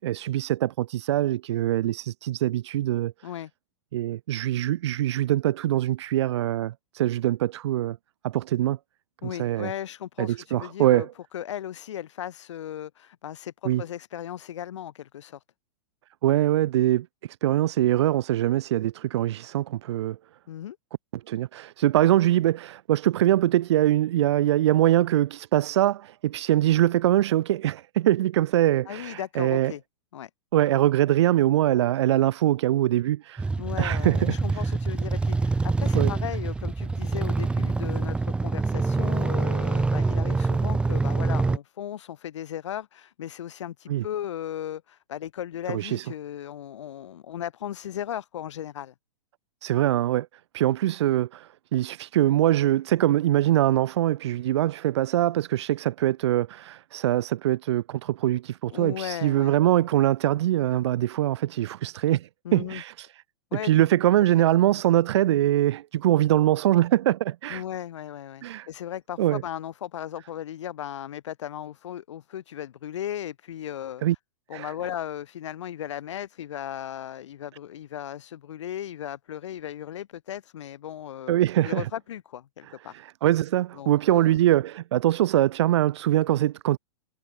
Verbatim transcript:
elle subisse cet apprentissage et qu'elle ait ses petites habitudes, heu Ouais. et je lui je lui je lui je lui donne pas tout dans une cuillère, heu, tu sais, je lui donne pas tout, heu, à portée de main. Comme ça, Oui, elle ouais, je comprends elle ce que tu veux explore. dire, heu, Ouais, pour qu'elle aussi, elle fasse, heu, bah, ses oui. propres expériences également, en quelque sorte. Ouais, ouais, des expériences et erreurs, on sait jamais s'il y a des trucs enrichissants qu'on peut Mmh mh. obtenir. Parce que par exemple, je lui dis: «Beh, bah, je te préviens, peut-être il y a une il y a il y a il y a moyen que qu'il se passe ça» et puis si elle me dit: «Je le fais quand même», je fais: «OK». Et puis comme ça, elle Ah oui, d'accord, OK. elle Ouais. ouais, elle regrette rien, mais au moins elle a elle a l'info au cas où, au début. Ouais, ouais, ouais, je comprends ce que tu veux dire et puis après c'est Ouais. pareil, heu, comme tu le disais au début de notre conversation, heu, bah, il arrive souvent que, bah, voilà, on fonce, on fait des erreurs, mais c'est aussi un petit peu, Oui, heu, bah, l'école de c'est la vie enrichissant. qu'on on on apprend de ses erreurs, quoi, en général. C'est vrai, hein, ouais. Puis en plus, heu, il suffit que moi je tu sais comme imagine un enfant et puis je lui dis: «Bah, tu fais pas ça parce que je sais que ça peut être, heu, ça ça peut être, heu, contre-productif pour toi» et puis Ouais, s'il veut ouais. vraiment et qu'on l'interdit, heu, bah, des fois en fait il est frustré Mmh. et Ouais, puis il le fait quand même généralement sans notre aide et du coup on vit dans le mensonge. ouais, ouais, ouais, ouais et c'est vrai que parfois, Ouais. bah, un enfant, par exemple, on va lui dire: «Ben, mets pas ta main au feu au feu, tu vas te brûler» et puis, heu, Ah oui, bon, bah, voilà, heu, finalement, il va la mettre, il va il va br il va se brûler, il va pleurer, il va hurler peut-être, mais bon, ah heu, oui. il refera plus, quoi, quelque part. Ouais, c'est ça. Ou Donc au pire on heu, lui dit, heu: «Bah, attention ça va te faire mal, hein, tu te souviens quand c'est quand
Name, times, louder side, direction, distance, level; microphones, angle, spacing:
voice 1, 0.0-3.1 3.9-8.0 8.2-8.8 9.2-9.7 10.2-11.1 13.6-13.8 16.2-17.1 17.4-20.2 21.1-29.7 30.5-33.5 33.8-34.4 35.9-36.1 43.9-44.0 45.7-46.1 49.6-50.3 50.5-63.1 63.5-67.6 68.4-68.7 69.2-69.4 74.0-74.1 74.5-74.7 81.3-81.9 82.9-86.8, right 13 dB, 65° right, 5.0 m, -23 dB
voice 2, 9.2-11.1 11.3-15.4 20.5-20.8 28.8-29.8 30.1-30.3 33.6-48.9 50.6-50.7 58.7-59.6 62.4-62.8 63.5-63.9 64.2-64.4 67.5-74.0 74.5-81.4 81.6-83.0 83.8-84.3, left 11 dB, 75° left, 6.8 m, -36 dB
sound 1, 33.4-41.6, right 3 dB, 5° right, 0.8 m, -25 dB
hypercardioid pair, 140°, 15 cm